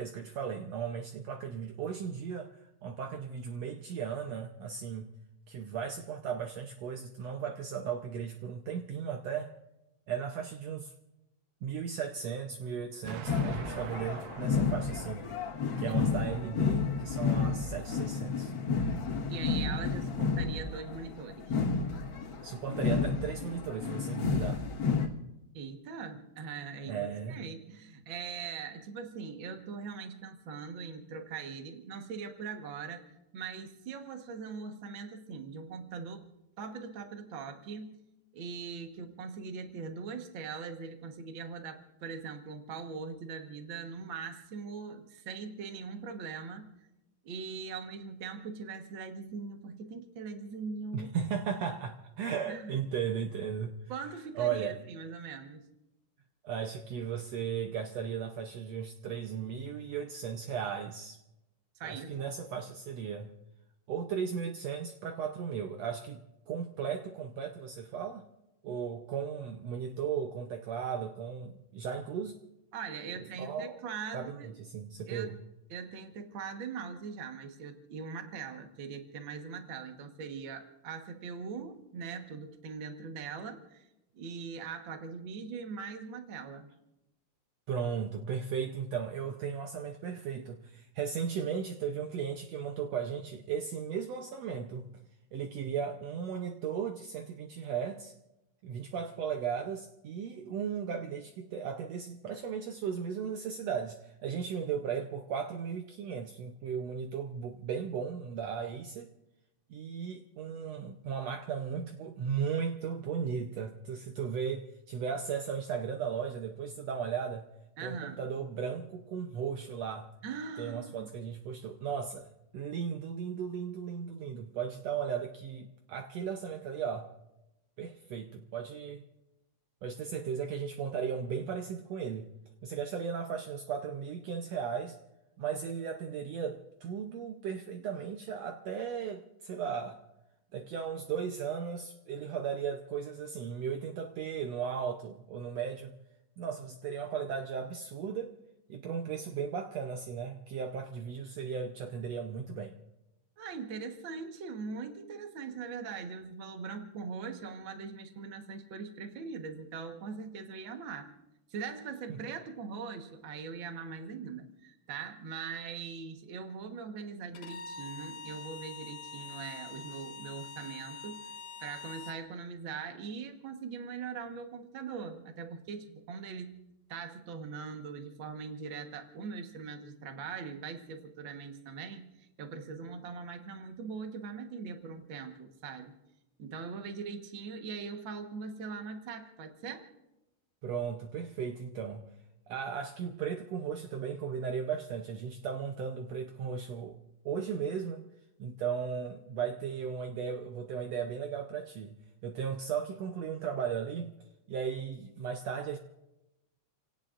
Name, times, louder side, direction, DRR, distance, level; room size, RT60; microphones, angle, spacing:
voice 1, 0.0-2.5 2.8-5.1 5.5-9.5 10.1-10.9 11.6-15.3 15.8-18.5 22.4-24.6 26.9-27.4 50.9-53.7 54.4-54.8 56.4-61.2 61.8-63.3 63.9-66.2 66.5-68.3 68.6-72.4 73.4-73.8 74.1-75.4 87.7-94.9 95.3-98.1 98.6-109.1 109.7-117.5 117.8-120.1 120.6-122.3 122.5-127.1 127.8-129.0 129.8-132.3 132.6-135.0 135.4-140.0 140.5-145.9 146.4-148.3 148.7-152.7 162.1-162.2 190.6-192.1 192.5-197.0 197.3-198.1 198.4-202.0 202.2-204.2 204.5-205.8, right 7 dB, 70° right, 4 dB, 1.8 m, -36 dB
Explosion, 13.0-16.0, right 9 dB, 90° right, 2.3 m, -45 dB
sound 1, 13.3-25.1, left 5 dB, 50° left, 1.9 m, -31 dB
voice 2, 19.3-21.6 25.5-33.1 33.3-36.3 36.6-37.9 38.3-46.7 47.2-51.1 52.5-52.8 53.9-55.7 61.8-62.3 72.7-74.6 75.1-75.3 75.7-83.9 84.1-86.7 117.8-118.2 120.2-121.1 153.4-161.1 161.5-171.3 171.6-176.6 176.9-185.9 186.4-189.9, right 5 dB, 50° right, 6 dB, 1.7 m, -41 dB
Bowed string instrument, 167.3-172.2, left 4 dB, 75° left, 2.3 m, -45 dB
29.5 x 17.5 x 2.5 m, 0.94 s
omnidirectional pair, 3.4 m